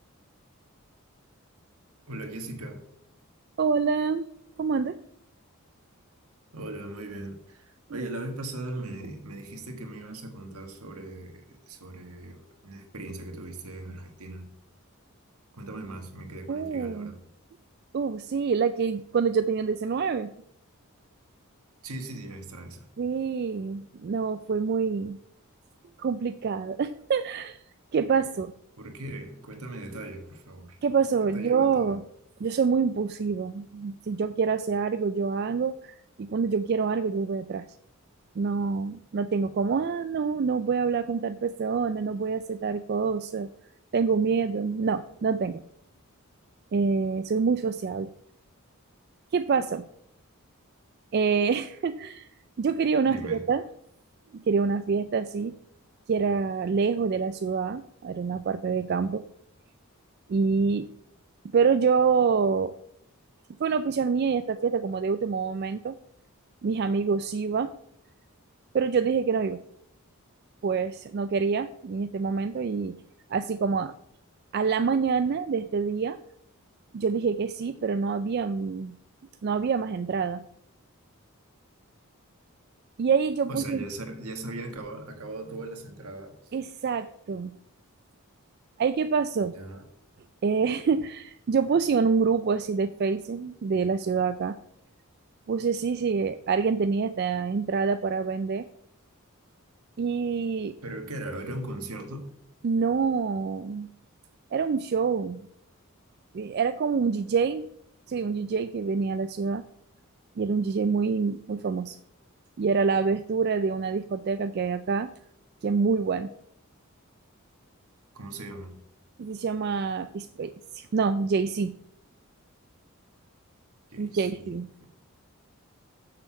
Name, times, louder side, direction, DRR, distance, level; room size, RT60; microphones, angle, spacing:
voice 1, 2.1-2.9 6.5-14.5 15.6-17.2 21.8-22.9 28.8-30.8 31.2-32.0 53.0-53.5 83.5-86.4 89.5-89.8 100.8-102.3 108.1-108.2 118.1-118.8 123.9-124.5 124.8-124.9, right 2 dB, 80° right, 5 dB, 1.5 m, -39 dB
voice 2, 3.6-4.3 4.6-5.0 7.9-8.1 16.5-17.1 17.9-20.3 23.0-25.2 26.0-27.6 27.9-28.5 30.8-32.0 32.4-37.6 38.4-43.5 43.9-45.6 46.7-48.1 49.3-49.9 51.1-52.3 52.6-53.6 54.5-55.5 56.1-59.3 60.3-60.9 61.5-62.7 63.6-65.9 66.6-67.7 68.7-69.6 70.6-73.0 73.3-73.9 74.5-76.2 76.9-79.0 79.4-80.4 83.0-83.8 86.5-87.5 88.8-89.5 90.4-94.6 95.5-98.6 100.0-100.8 102.6-103.9 104.5-105.5 106.3-107.7 108.1-109.6 110.4-112.0 112.6-115.1 115.6-116.3 119.2-121.7 124.0-124.7, right 5 dB, 45° right, 11 dB, 0.3 m, -26 dB
6.7 x 5.7 x 7.0 m, 0.73 s
head